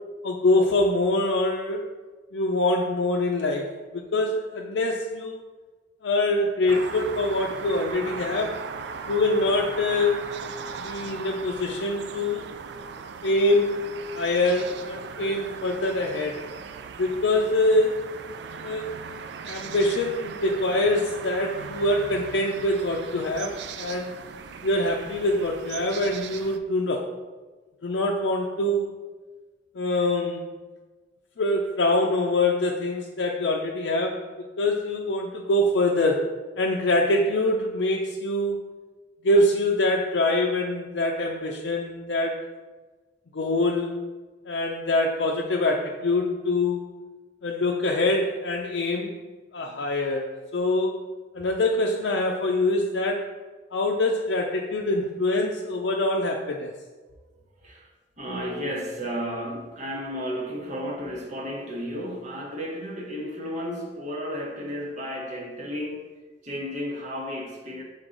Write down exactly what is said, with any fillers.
or go for more, or you want more in life, because unless you are grateful for what you already have, you will not uh, be in a position to aim higher or aim further ahead, because uh, uh, ambition requires that you are content with what you have, and you are happy with what you have, and you do not do not want to um, fr- frown over the things that you already have, because you want to go further, and gratitude makes you gives you that drive and that ambition, that goal, and that positive attitude to uh, look ahead and aim uh, higher. So another question I have for you is that how does gratitude influence overall happiness? Uh, yes, uh, I'm uh, looking forward to responding to you. Uh, gratitude influence overall happiness by gently changing how we experience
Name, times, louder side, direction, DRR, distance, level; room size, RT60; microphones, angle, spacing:
voice 1, 0.2-1.8 2.3-5.4 6.0-8.6 9.1-10.2 10.8-12.5 12.8-12.9 13.2-13.8 14.2-16.4 17.0-18.0 18.6-18.9 19.4-24.1 24.6-27.1 27.8-28.9 29.7-30.5 31.4-34.2 34.6-36.3 36.6-38.6 39.2-42.4 43.3-44.0 44.5-46.9 47.4-49.1 49.5-51.0 51.3-53.3 53.7-56.7, left 2 dB, 80° left, -1 dB, 0.5 m, -24 dB
sound 1, 6.7-26.6, right 6 dB, 70° right, 0.4 m, -38 dB
voice 2, 57.6-57.9 58.2-66.0 66.4-67.8, equal, 45° right, -1 dB, 1.0 m, -33 dB
6.2 x 3.9 x 3.8 m, 1.3 s
head